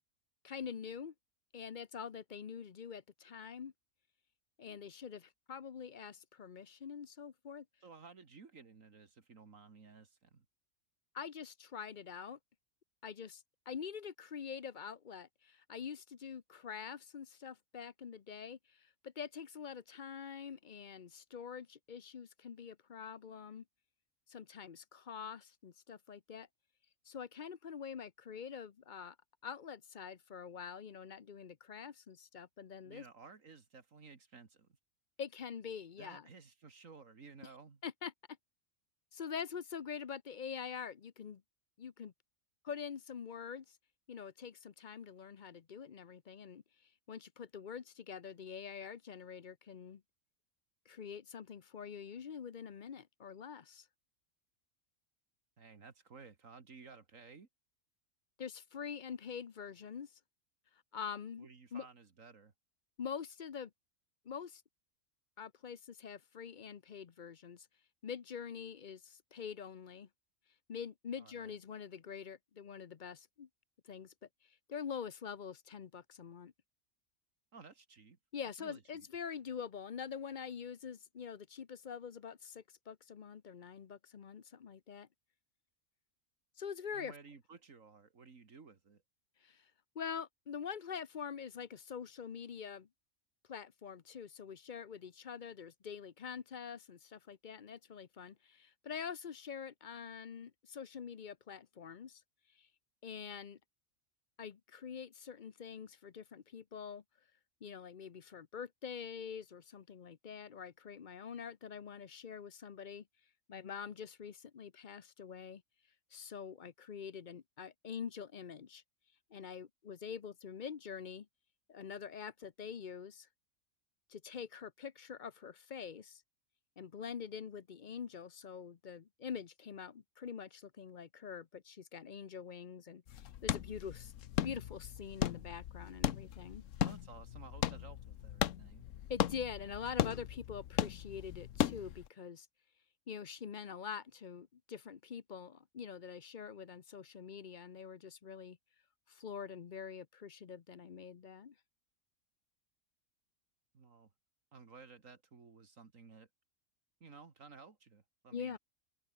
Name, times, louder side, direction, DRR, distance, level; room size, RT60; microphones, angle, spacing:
voice 1, 0.4-1.1 1.5-3.7 4.6-7.7 11.1-12.4 13.0-23.6 24.3-26.5 27.1-29.2 29.4-33.1 35.2-36.3 37.4-37.5 37.8-38.1 39.1-41.4 41.8-42.1 42.6-43.8 44.1-46.6 47.1-50.0 50.9-53.9 58.4-60.2 60.9-61.9 63.0-63.7 64.2-64.6 65.4-67.7 68.0-70.1 70.7-73.5 73.8-74.1 74.4-76.5 78.3-85.1 86.6-87.1 89.4-92.9 93.5-102.2 102.5-102.7 103.0-103.6 104.4-107.0 107.6-113.0 113.5-115.6 116.1-118.8 119.3-121.3 121.7-123.3 124.1-126.2 126.8-134.1 134.4-136.6 139.1-142.5 143.1-148.6 149.1-151.5 158.3-158.6, left 7 dB, 45° left, 0.8 m, -45 dB
voice 2, 7.8-10.5 32.8-34.7 36.0-37.8 55.6-57.5 61.4-62.5 71.2-71.6 77.5-78.2 78.6-79.1 86.9-89.0 136.8-138.9 153.7-154.1 154.5-156.3 157.0-158.6, right 5 dB, 75° right, 2.4 m, -56 dB
sound 1, 133.1-142.1, left 11 dB, 75° left, 1.1 m, -37 dB
open air
omnidirectional pair, 1.4 m